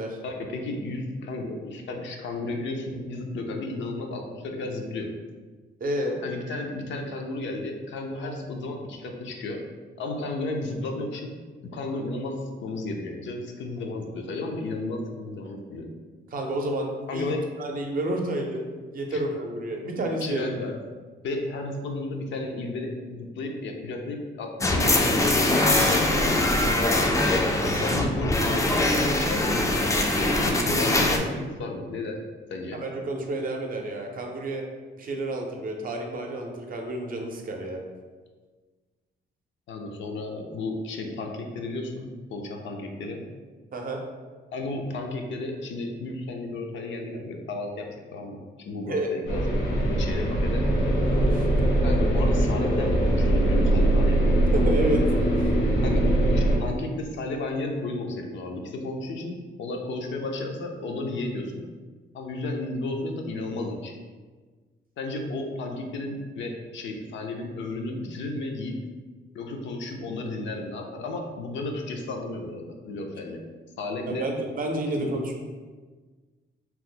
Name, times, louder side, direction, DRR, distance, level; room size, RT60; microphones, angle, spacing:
voice 1, 0.2-5.1 6.2-9.6 10.0-11.3 11.7-12.4 12.6-15.9 17.1-17.4 19.1-19.2 20.2-20.8 21.2-26.8 27.7-30.1 30.4-32.2 32.5-32.8 39.7-43.2 44.5-47.9 48.1-48.4 48.7-50.7 51.8-54.2 55.8-56.0 56.3-61.6 62.1-63.9 65.0-68.8 69.3-73.4 73.8-74.3 74.9-75.2, left 2 dB, 70° left, 2 dB, 0.5 m, -33 dB
voice 2, 5.8-6.2 16.3-17.3 17.6-18.6 18.9-20.4 32.7-34.6 35.0-37.8 43.7-44.0 48.8-49.1 51.3-51.5 54.5-55.0 74.1-75.4, right 1 dB, 45° right, 1 dB, 0.5 m, -30 dB
sound 1, 24.6-31.2, left 1 dB, 15° left, 0.3 m, -22 dB
sound 2, 49.3-56.6, right 1 dB, 85° left, 1.2 m, -22 dB
2.9 x 2.0 x 3.7 m, 1.4 s
cardioid pair, 100°, 20 cm